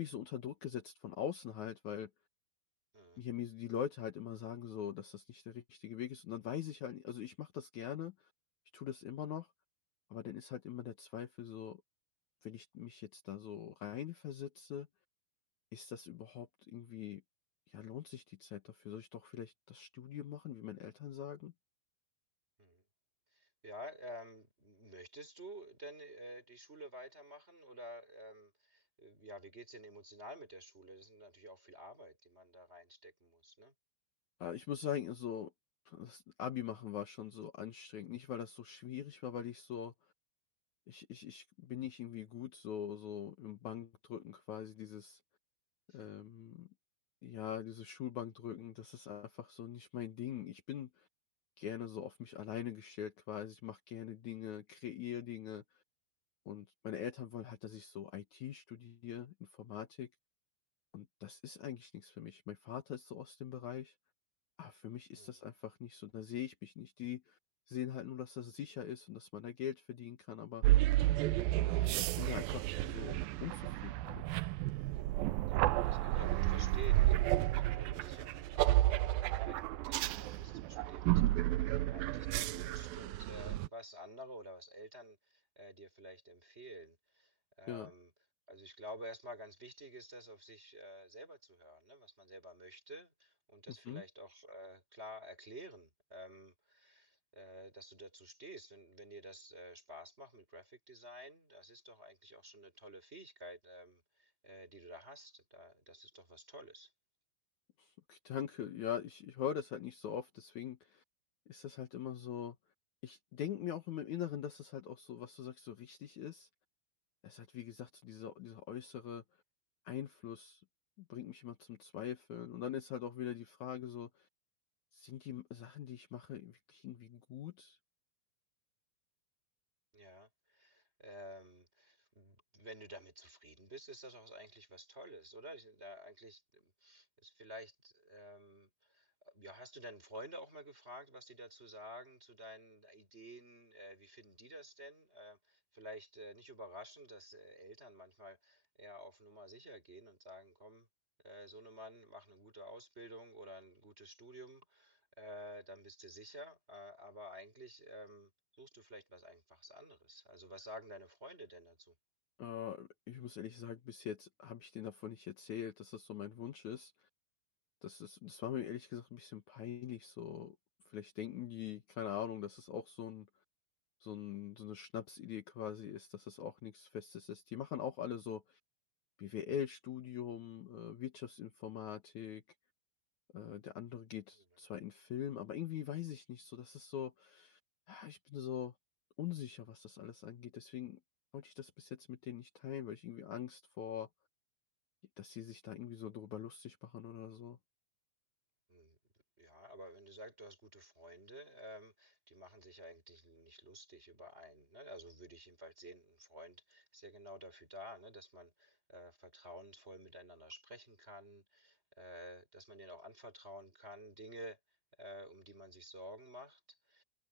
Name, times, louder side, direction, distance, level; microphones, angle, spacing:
voice 1, 0.0-2.1 3.2-8.3 8.7-9.5 10.1-11.8 12.4-14.9 15.7-17.2 17.7-21.5 34.4-35.5 35.9-39.9 40.9-45.2 45.9-46.7 47.2-51.1 51.6-55.6 56.5-60.1 60.9-63.9 64.6-67.4 67.7-70.6 71.7-74.3 87.7-87.9 93.9-94.0 107.8-111.0 111.5-112.6 113.0-116.5 117.2-119.2 119.9-120.6 121.0-124.3 124.9-127.8 162.4-166.9 167.8-170.6 170.9-173.3 174.0-178.6 179.2-182.4 183.3-187.6 187.9-188.7 189.2-191.0 191.3-194.1 195.2-197.6, left 10 dB, 65° left, 2.3 m, -43 dB
voice 2, 23.3-33.7 45.9-46.1 65.1-65.4 75.4-88.1 88.5-106.9 118.1-118.2 129.9-150.9 151.2-158.3 158.6-161.9 198.7-199.0 199.4-214.6 215.0-217.0, equal, 15° right, 5.3 m, -52 dB
sound 1, 70.6-83.7, right 16 dB, 85° right, 2.4 m, -31 dB
omnidirectional pair, 4.2 m